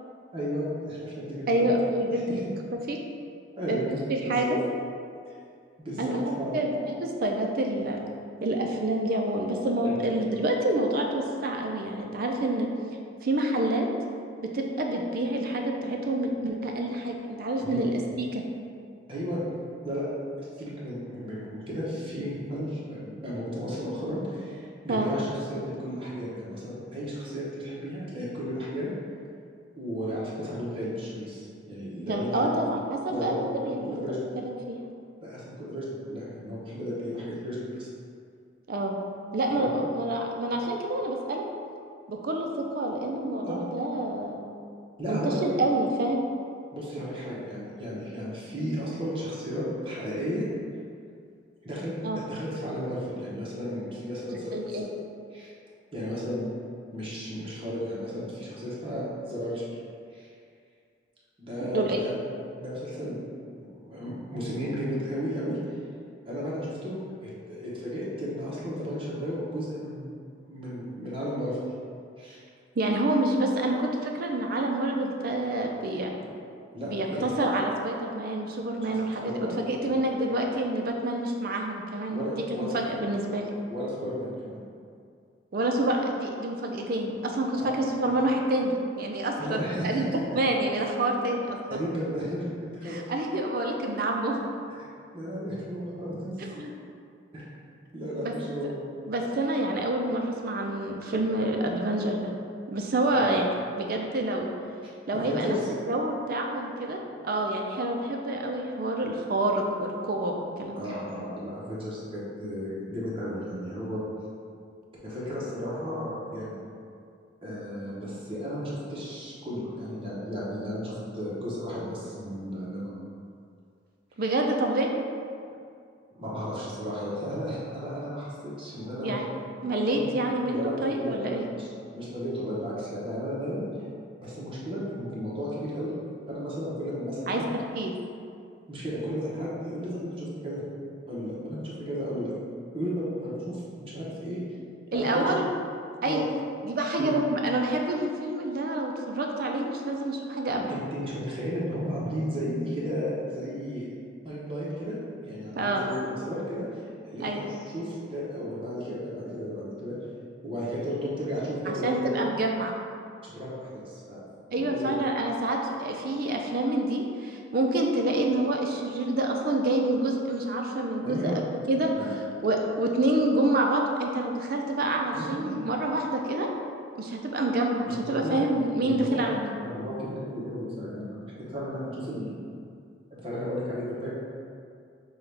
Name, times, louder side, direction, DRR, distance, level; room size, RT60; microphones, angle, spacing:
voice 1, 0.3-1.7 2.1-2.5 3.6-4.5 5.8-6.6 9.8-10.1 17.6-17.9 19.1-19.4 19.8-20.1 20.6-28.9 29.8-32.4 33.1-34.3 35.2-37.9 39.6-39.7 43.4-43.6 45.0-45.4 46.7-50.5 51.6-54.9 55.3-55.5 55.9-56.5 56.9-59.6 60.1-60.3 61.4-62.2 62.6-63.2 63.6-65.8 66.2-70.2 70.5-71.6 72.2-72.4 76.7-77.3 78.8-80.0 82.1-82.7 83.7-84.6 87.6-87.7 89.4-90.2 91.7-93.0 94.7-94.8 95.1-96.3 97.3-97.5 97.9-98.8 103.1-103.3 105.1-105.7 110.8-114.1 115.0-116.6 117.4-122.9 126.1-129.2 129.9-130.0 130.5-133.9 134.2-135.9 136.3-137.5 138.7-140.6 141.1-142.3 142.7-144.4 144.9-145.3 146.0-146.2 146.8-147.1 150.7-153.9 154.2-155.0 155.2-160.0 160.4-162.3 163.2-164.2 164.6-164.8 171.0-171.4 171.9-172.1 175.1-175.6 177.9-178.4 178.8-179.2 179.6-182.4 183.1-184.1, equal, 30° right, -7 dB, 0.8 m, -34 dB
voice 2, 1.5-2.4 2.9-3.0 3.7-3.8 4.1-4.6 6.0-8.0 8.4-12.7 13.2-13.9 14.4-17.9 18.2-18.4 24.9-25.1 32.1-34.0 34.4-34.8 38.7-39.0 39.3-41.4 42.1-44.4 45.1-46.2 52.0-52.2 54.3-54.9 61.6-62.0 72.8-76.1 76.8-82.2 82.6-83.5 85.5-90.1 90.3-91.8 92.9-94.4 96.5-96.7 98.2-98.3 99.1-102.3 102.7-104.5 105.1-105.6 105.9-107.0 107.2-110.9 124.2-124.9 129.0-129.3 129.6-131.5 137.3-137.9 144.9-145.5 146.0-146.2 146.6-150.7 155.6-155.8 157.2-157.5 161.7-162.7 164.5-171.3 171.7-171.9 172.4-176.5 177.0-179.6, right 1 dB, 55° right, 2 dB, 0.4 m, -27 dB
5.5 x 2.3 x 3.3 m, 2.3 s
head